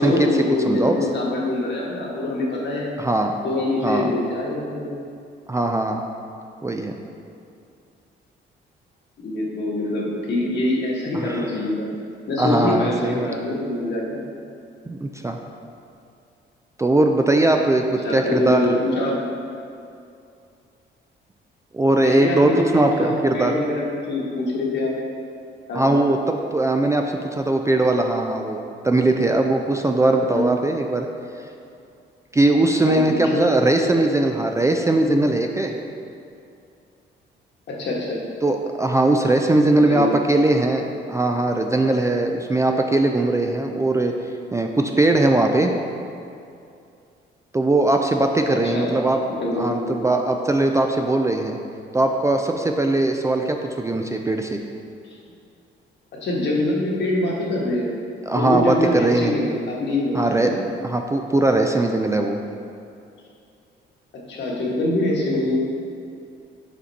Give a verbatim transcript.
संकेत से कुछ समझाओ। हाँ हाँ हाँ हाँ वही है। ये तो मतलब ठीक यही ऐसा ही करना चाहिए था। मैं सोच नहीं हाँ पाया सही बात। अच्छा तो और बताइए आप कुछ क्या किरदार। और कुछ आप और एक दो पूछूं आपका किरदार। आगे मेरा कुछ पूछ रहे थे आप। हाँ हाँ वो तब आ, मैंने आपसे पूछा था वो पेड़ वाला। हाँ हाँ वो तब मिले थे। अब वो पूछता हूँ दोबारा बताओ आप एक बार कि उस समय में क्या पूछा रहस्यमय जंगल। हाँ रहस्यमय जंगल है क्या। अच्छा अच्छा तो हाँ उस रहस्यमय जंगल में आप अकेले हैं। हाँ हाँ जंगल है उसमें आप अकेले घूम रहे हैं और अ, कुछ पेड़ हैं वहाँ पे। तो वो आपसे बातें कर रहे हैं अच्छा मतलब आप तो हाँ तो बा- आप चल रहे हो तो आपसे बोल रहे हैं। तो आपका सबसे पहले सवाल क्या पूछोगे उनसे पेड़ से। अच्छा जंगल में पेड़ बातें कर रहे हैं। तो वो हाँ बातें जंगल कर रहे कैसे हैं। है आपने ये हाँ बताया। रह हाँ पू, पूरा रहस्यमय जंगल है वो। अच्छा जंगल भी रहस्यमय है।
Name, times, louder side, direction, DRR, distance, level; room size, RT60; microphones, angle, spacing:
voice 1, 0.0-2.9 3.4-5.0 9.2-11.9 12.3-14.2 18.0-19.3 22.0-24.9 25.7-26.0 30.0-30.5 32.8-33.0 33.3-33.5 37.7-38.2 39.8-40.2 48.6-48.9 49.4-50.0 56.2-57.9 58.3-60.5 64.3-65.6, left 2 dB, 60° left, -3 dB, 1.4 m, -24 dB
voice 2, 0.7-1.1 3.0-3.3 3.8-4.1 5.5-6.0 6.6-6.9 11.1-11.5 12.4-13.3 14.9-15.4 16.8-18.8 21.7-23.5 25.7-31.1 32.3-35.8 38.4-44.1 44.5-45.7 47.5-49.2 49.5-51.6 51.9-54.6 58.3-59.4 60.1-60.5 60.8-62.4, right 2 dB, 15° right, 3 dB, 0.3 m, -20 dB
5.1 x 5.0 x 4.1 m, 2.5 s
cardioid pair, 90°, 20 cm